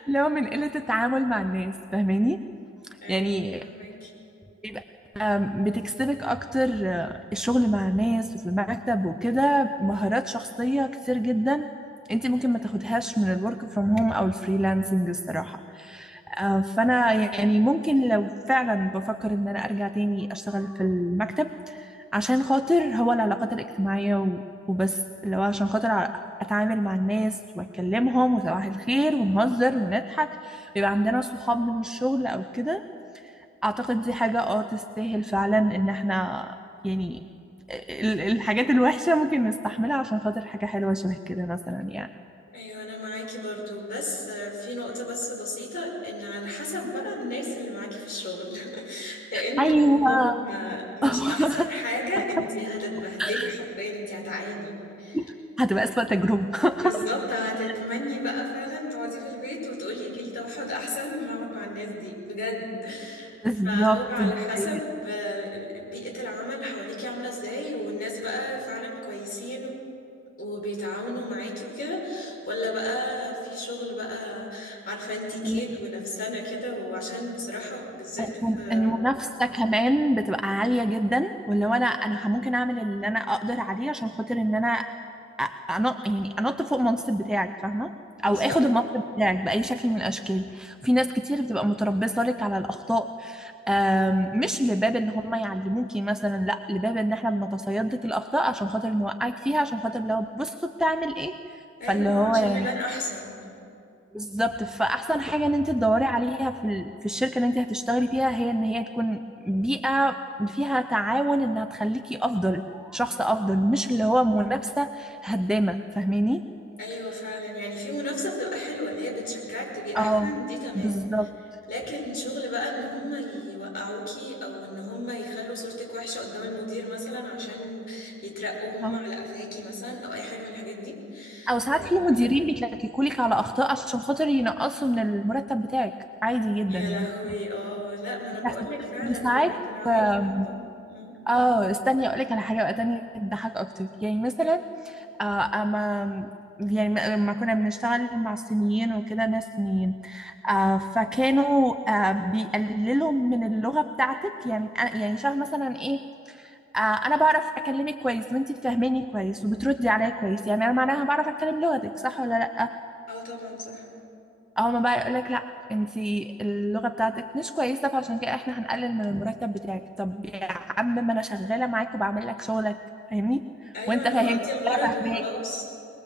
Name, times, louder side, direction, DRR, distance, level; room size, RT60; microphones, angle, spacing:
voice 1, 0.1-2.4 3.1-3.6 4.6-4.8 5.1-11.7 12.1-26.1 26.4-32.8 33.6-36.5 36.8-37.2 37.7-42.1 49.3-50.4 51.0-51.7 53.2-53.5 55.1-57.0 63.4-64.8 75.4-75.9 78.2-84.9 85.4-87.9 88.2-101.3 101.9-102.7 104.1-116.4 119.9-120.4 120.7-121.3 128.8-129.0 131.5-135.9 136.2-137.3 138.4-138.6 139.0-139.6 139.8-140.5 141.3-146.3 146.6-156.0 156.3-162.7 164.6-172.8 173.1-173.5 173.9-174.4 174.7-175.2, equal, 5° right, 6 dB, 0.6 m, -25 dB
voice 2, 3.0-4.1 42.5-55.2 56.8-63.3 63.6-69.7 70.4-79.0 88.2-88.6 101.8-103.5 116.8-121.0 121.7-131.5 131.8-132.4 136.7-140.5 140.9-141.2 163.1-163.9 173.7-175.6, left 1 dB, 45° left, -1 dB, 5.5 m, -33 dB
22.5 x 20.5 x 7.7 m, 2.6 s
head